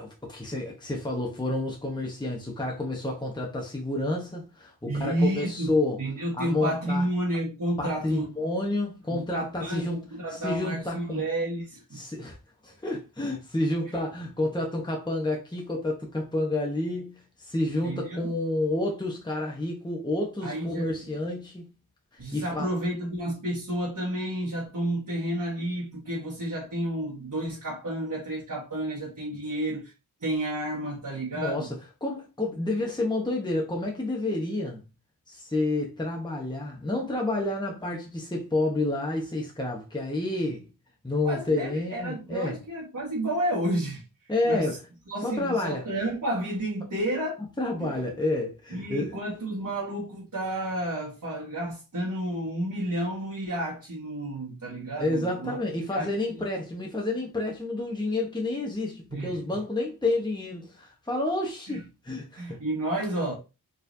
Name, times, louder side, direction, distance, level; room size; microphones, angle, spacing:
voice 1, 0.0-6.0 6.4-7.1 7.8-10.0 10.3-11.2 11.9-12.4 12.6-21.7 22.1-22.7 31.3-31.7 32.0-34.8 35.3-40.7 41.0-42.6 44.3-44.8 45.2-45.8 47.6-49.2 55.0-62.5, left 2 dB, 10° left, 1.0 m, -29 dB
voice 2, 4.9-5.7 6.0-8.3 9.1-12.0 17.8-18.3 20.4-20.9 22.2-29.9 30.2-31.7 41.2-44.0 44.4-44.8 45.1-47.4 47.9-48.0 48.7-55.6 55.9-56.4 59.1-59.3 61.7-61.8 62.4-63.3, right 1 dB, 55° right, 1.6 m, -31 dB
4.5 x 3.1 x 2.7 m
wide cardioid pair, 60°, 37 cm